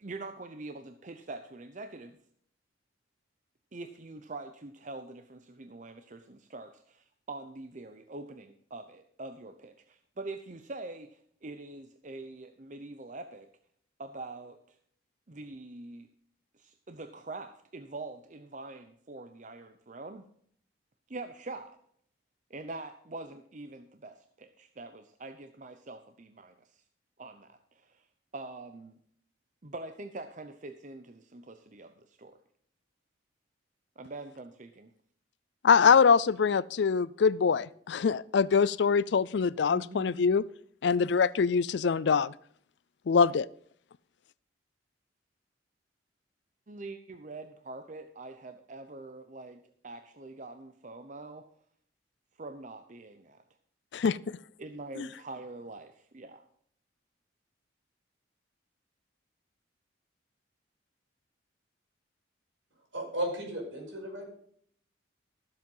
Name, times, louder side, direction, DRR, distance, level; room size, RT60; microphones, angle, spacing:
voice 1, 0.0-2.2 3.7-13.5 14.0-14.8 15.3-16.1 16.5-20.3 21.1-21.8 22.5-26.8 27.2-28.1 28.3-29.0 29.6-32.4 34.0-34.9 39.6-40.5 46.7-51.4 52.4-53.4 54.6-56.4, right 2 dB, 40° right, 7 dB, 0.7 m, -44 dB
voice 2, 35.6-40.4 40.8-42.3 43.1-43.5 53.9-54.4 55.0-55.1, left 6 dB, 65° left, 20 dB, 0.4 m, -24 dB
voice 3, 62.9-64.2, right 1 dB, 75° right, 0 dB, 5.5 m, -34 dB
13.5 x 7.6 x 5.5 m, 0.63 s
head